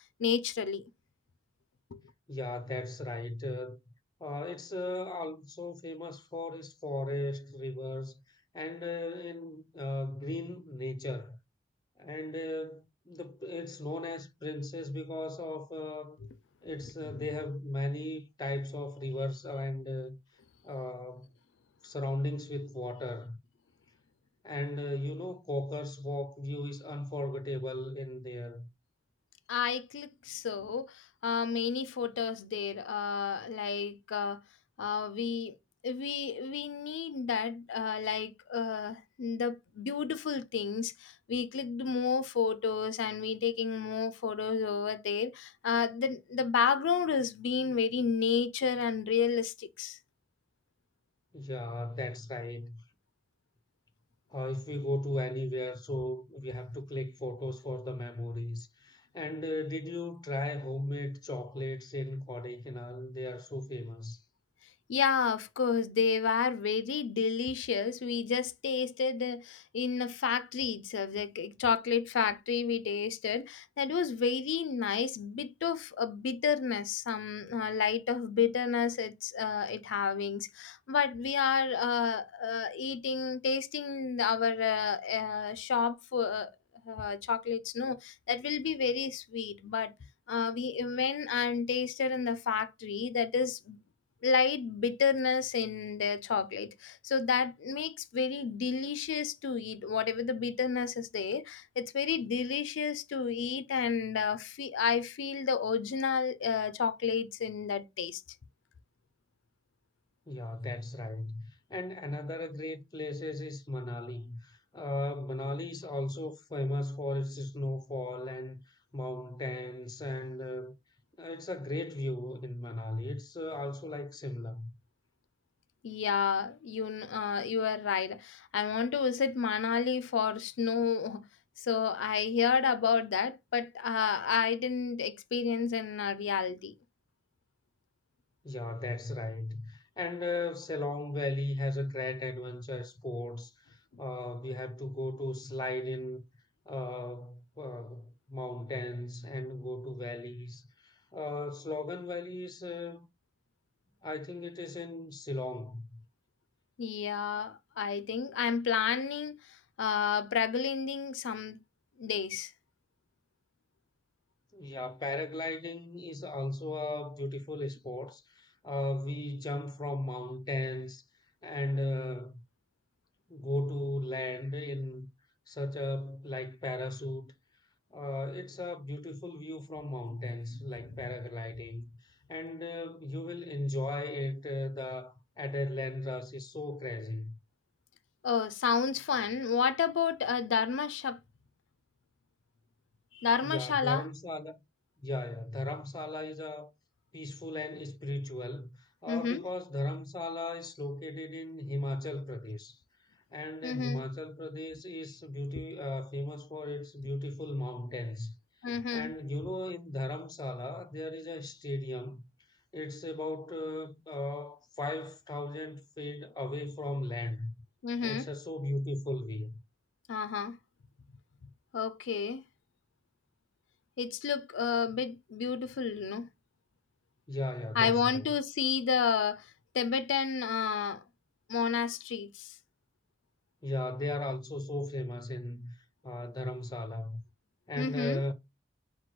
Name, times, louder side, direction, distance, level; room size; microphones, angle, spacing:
voice 1, 0.2-0.8 1.9-2.0 29.5-34.4 34.8-35.5 35.8-50.0 64.9-86.5 86.8-89.9 90.3-93.8 94.2-108.2 125.8-131.3 131.6-136.7 156.8-159.4 159.8-161.6 162.0-162.5 180.9-181.0 188.2-191.2 193.1-194.1 199.1-199.4 203.6-204.0 208.6-209.1 217.8-218.3 220.1-220.6 221.7-222.4 224.0-226.3 227.7-229.4 229.7-231.0 231.5-232.5 237.8-238.2, left 6 dB, 90° left, 0.4 m, -31 dB
voice 2, 2.3-3.8 4.2-8.2 8.5-11.4 12.0-16.2 16.6-20.2 20.6-21.3 21.8-23.4 24.4-28.7 51.3-52.8 54.3-64.2 110.3-118.6 118.9-120.8 121.2-124.7 138.4-146.2 146.7-153.1 154.0-156.0 164.5-171.0 171.4-172.4 173.3-175.1 175.5-177.3 177.9-187.4 193.4-194.6 195.0-196.7 197.1-202.8 203.3-208.3 208.9-212.2 212.7-217.5 218.0-219.5 227.3-228.3 233.6-235.7 236.0-237.2 237.7-238.3, left 2 dB, 20° left, 0.5 m, -37 dB
5.9 x 2.2 x 3.0 m
head